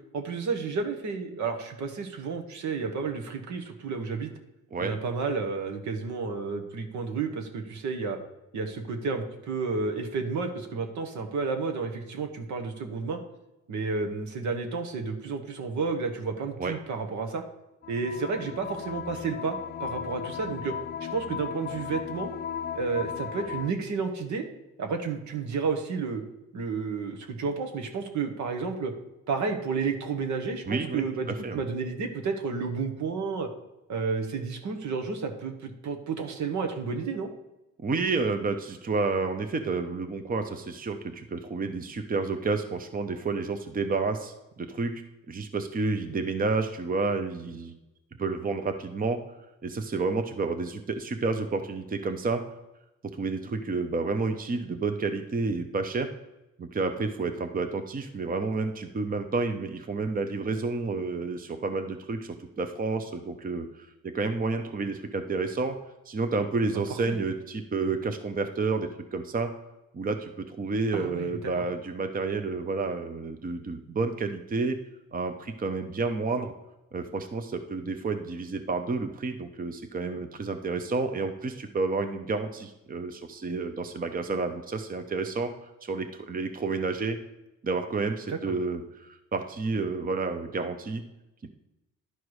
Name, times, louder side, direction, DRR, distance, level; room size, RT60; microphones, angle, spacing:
voice 1, 0.1-4.3 4.8-8.2 8.5-13.2 13.7-17.4 17.9-20.7 21.1-22.3 22.7-24.4 24.8-26.2 26.5-28.9 29.3-33.5 33.9-37.3 67.1-67.2 70.9-71.5 88.3-88.4, right 4 dB, 70° right, 5 dB, 1.4 m, -31 dB
sound 1, 17.8-23.7, left 8 dB, 35° left, 0.5 m, -36 dB
voice 2, 30.6-31.6 37.8-44.9 45.3-47.8 48.2-49.2 49.6-52.4 53.1-56.1 56.6-65.8 66.1-69.5 69.9-74.8 75.1-76.5 76.9-85.5 85.8-87.2 87.6-91.0, right 3 dB, 30° right, 7 dB, 0.8 m, -30 dB
11.5 x 4.7 x 4.7 m, 0.96 s
cardioid pair, 90°, 30 cm